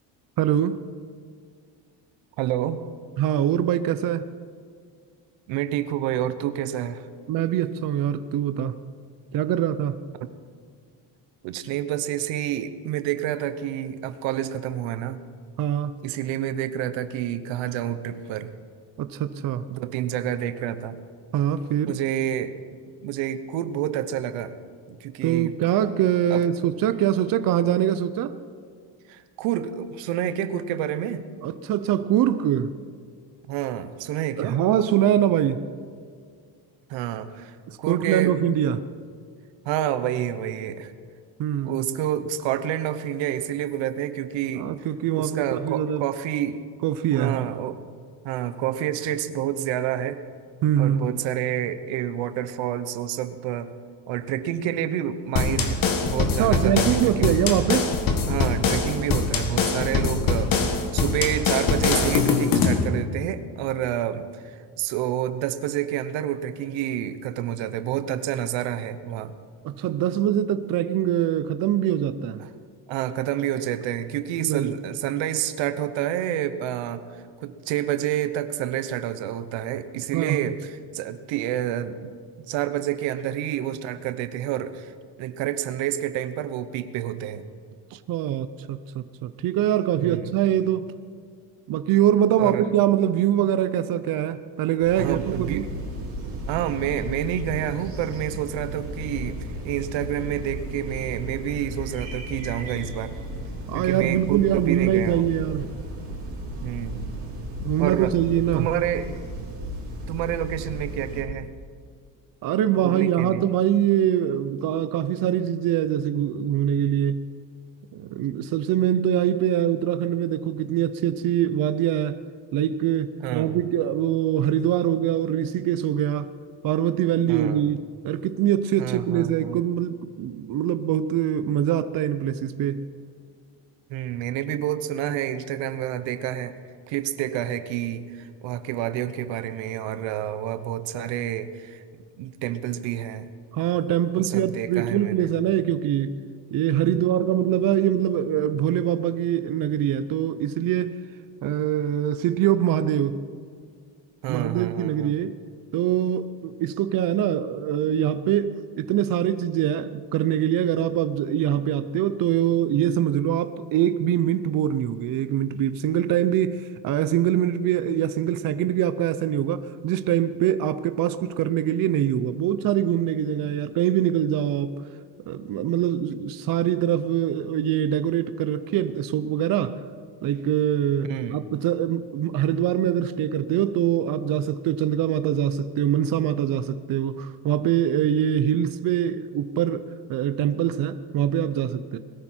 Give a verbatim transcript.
Hello. Hello. हाँ, और भाई कैसा है? मैं ठीक हूँ भाई, और तू कैसा है? मैं भी अच्छा हूँ यार। तू बता, क्या कर रहा था? कुछ नहीं, बस ऐसे ही मैं देख रहा था कि अब कॉलेज खत्म हुआ है ना। हाँ। इसीलिए मैं देख रहा था कि कहाँ जाऊँ ट्रिप पर। अच्छा अच्छा। दो तीन जगह देख रहा था। हाँ, फिर? मुझे मुझे कूर्ग बहुत अच्छा लगा, क्योंकि तो क्या क- अब सोचा, क्या सोचा, कहाँ जाने का सोचा? कूर्ग सुना है क्या, कूर्ग के बारे में? अच्छा अच्छा, कुर्क। हाँ, सुना है क्या? हाँ, सुना है ना भाई। हाँ, कूर्ग के। Scotland of India. हाँ, वही है वही है। हम्म। उसको स्कॉटलैंड ऑफ इंडिया इसीलिए बुलाते हैं क्योंकि हाँ, क्योंकि वहाँ पे उसका काफी ज्यादा कॉफी। कॉफी है, हाँ। हाँ ओ- हाँ, कॉफी एस्टेट्स बहुत ज्यादा है। और हम्म। बहुत सारे वाटरफॉल्स वो सब, अ, और ट्रेकिंग के लिए भी माहिर है, बहुत अच्छा, जाना जाता है ट्रैकिंग भी होती है ट्रेकिंग। क्या वहाँ पे? हाँ, ट्रेकिंग भी होता है, बहुत सारे लोग अ, सुबह चार बजे से ही ट्रेकिंग स्टार्ट कर देते हैं, और अ, सो दस बजे के अंदर वो ट्रेकिंग ही खत्म हो जाता है। बहुत अच्छा नज़ारा है वहाँ। अच्छा, दस बजे तक ट्रैकिंग खत्म भी हो जाता है? हाँ, खत्म भी हो जाते हैं क्योंकि भाई। सन सनराइज स्टार्ट होता है, आ, कुछ छः बजे तक सनराइज स्टार्ट हो, जा- होता है, हाँ इसीलिए हाँ। च- ती- अ, चार बजे के अंदर ही वो स्टार्ट कर देते हैं, और करेक्ट सनराइज के टाइम पर वो पीक पे होते हैं। अच्छा अच्छा अच्छा अच्छा, ठीक है यार, काफी अच्छा हम्म। है ये तो। बाकी और बता, वहां पे क्या और मतलब व्यू वगैरह कैसा क्या है? पहले गया है हाँ, क्या तू कभी? भी- हाँ, मैं मैं नहीं गया हूँ, पर मैं सोच रहा था कि इंस्टाग्राम में देख के मैं मैं भी सोच रहा था कि जाऊंगा इस बार, हाँ क्योंकि यार, मैं बिल्कुल खुद यार, कभी नहीं घूमना ही गया हूँ। चाहिए यार। हम्म। घूमना और तो चाहिए ना। तुम्हारे तुम्हारे लोकेशन में क्या क्या है अरे वहाँ घूमने के यहाँ तो लिए? भाई ये का, काफी सारी चीजें हैं जैसे घू- घूमने के लिए। अ, सबसे मेन तो यहीं पे है, उत्तराखंड में देखो कितनी अच्छी अच्छी वादियां हैं। लाइक वहाँ पे हाँ क्या- वो हरिद्वार हो गया और ऋषिकेश हो गया, पार्वती वैली हो गई। हाँ और कितनी अच्छी हाँ अच्छी हाँ प्लेस है, हाँ। को- मतलब मतलब बहुत मजा आता है इन प्लेसेस पे। हम्म, मैंने भी बहुत सुना है, इंस्टाग्राम पर देखा है, क्लिप्स देखा है कि वहाँ के वादियों के बारे में, और अ, वह बहुत सारे टेम्पल्स भी हैं। हाँ, वो टेम्पल्स यार सब देखा है स्पिरिचुअल मैंने। प्लेस है ना ये, क्योंकि ये हरिद्वार का मतलब है, ये मतलब अ, भोले बाबा की नगरी है, तो इसलिए सिटी ऑफ महादेव, हाँ हाँ महादेव की हाँ नगरी हाँ। है। तो इसको क्या है ना, अ, यहाँ पे इतने सारी चीजें हैं करने के लिए। अगर आप अब यहाँ पे आते हो तो ये समझ लो, आप एक भी मिनट बोर नहीं होगे, एक मिनट भी, सिंगल टाइम भी, सिंगल मिनट भी या सिंगल सेकंड भी आपका ऐसा नहीं होगा जिस टाइम पे आपके पास कुछ करने के लिए नहीं होगा। बहुत सारी घूमने की जगह है यार, कहीं भी निकल जाओ आप। अ, मतलब सारी तरफ अ, ये डेकोरेट कर रखी है शॉप वगैरह। लाइक आप हम्म च- हरिद्वार में अगर स्टे करते हो तो आप जा सकते हो, चंद्रगा माता जा सकते हो, मनसा माता जा सकते हो। वहाँ पे अ, ये हिल्स पे ऊपर टेम्पल्स हैं, वहाँ पे आप जा सकते हो।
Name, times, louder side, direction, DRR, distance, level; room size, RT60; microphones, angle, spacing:
voice 1, 0.4-0.8 3.2-4.3 7.3-8.7 9.3-10.0 15.6-16.0 19.0-19.6 21.3-22.0 25.2-28.4 31.4-32.7 34.4-35.6 37.7-38.8 41.4-41.8 44.6-46.0 46.8-47.5 50.6-51.2 56.4-57.9 69.6-72.4 74.4-74.7 80.1-80.5 87.9-90.9 91.7-95.7 103.7-105.6 107.6-108.7 112.4-117.2 117.9-122.2 122.5-126.3 126.6-132.9 143.5-146.1 146.5-151.0 151.4-153.2 154.3-155.3 155.7-174.8 175.3-179.8 180.2-192.0, right 11 dB, 50° right, 12 dB, 0.7 m, -23 dB
voice 2, 2.4-2.8 5.5-7.1 10.2-10.3 11.4-15.2 16.0-18.5 19.7-21.0 21.8-22.6 23.0-24.5 24.9-25.6 26.3-26.4 29.1-31.2 33.5-34.6 36.9-38.4 39.6-40.9 41.6-44.7 45.2-46.6 47.1-47.8 48.2-50.2 50.8-53.7 54.1-57.4 58.3-69.3 72.9-82.1 82.4-84.9 85.2-87.4 90.0-90.3 92.4-92.6 95.0-95.7 96.5-103.1 103.7-105.3 106.6-107.1 107.8-108.1 108.5-109.2 110.1-111.5 112.8-113.4 123.2-123.6 127.3-127.7 128.8-129.6 133.9-136.5 136.9-141.8 142.2-143.3 144.1-145.3 154.2-155.1 181.1-181.4, right 11 dB, 90° right, 11 dB, 1.1 m, -28 dB
sound 1, 55.4-62.9, left 4 dB, 50° left, 1.8 m, -23 dB
sound 2, 94.8-111.2, equal, 30° right, 3.7 m, -35 dB
20.5 x 13.5 x 4.4 m, 2.1 s
cardioid pair, 145°, 44 cm